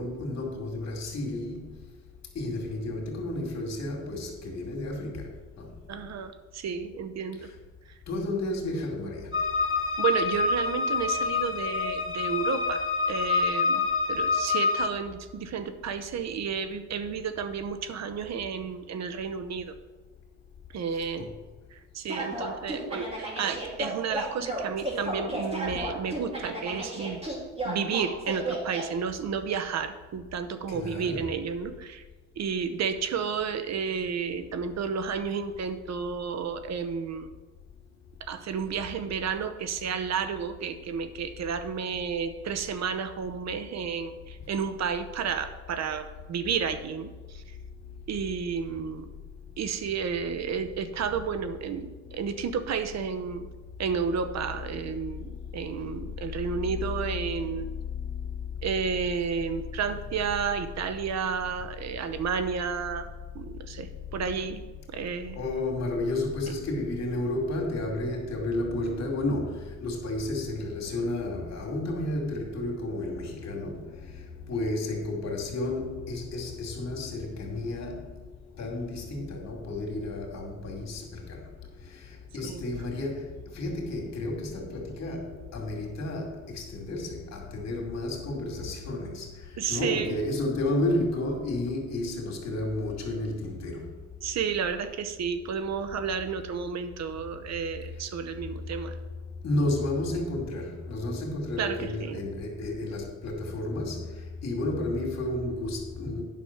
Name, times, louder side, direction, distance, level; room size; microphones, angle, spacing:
voice 1, 0.0-1.8 2.3-5.3 5.6-5.7 8.1-9.3 21.2-21.3 30.7-31.3 56.7-56.8 58.1-58.2 65.3-73.8 74.5-78.2 78.6-81.4 82.3-89.3 89.7-93.9 99.4-104.0 104.4-106.2, left 2 dB, 60° left, 2.5 m, -32 dB
voice 2, 5.9-7.5 10.0-19.7 20.7-21.3 21.7-27.3 27.6-32.0 32.4-37.3 38.2-47.4 48.1-49.1 49.6-53.5 53.8-57.7 58.6-63.1 63.3-64.6 64.9-65.4 82.4-82.6 89.6-90.1 94.2-99.0 101.6-102.2, right 6 dB, 60° right, 0.9 m, -31 dB
Emotional String, 9.3-14.9, left 4 dB, 45° left, 2.1 m, -27 dB
sound 1, 22.1-28.8, right 1 dB, 20° right, 2.9 m, -33 dB
9.3 x 6.1 x 5.8 m
cardioid pair, 90°, 30 cm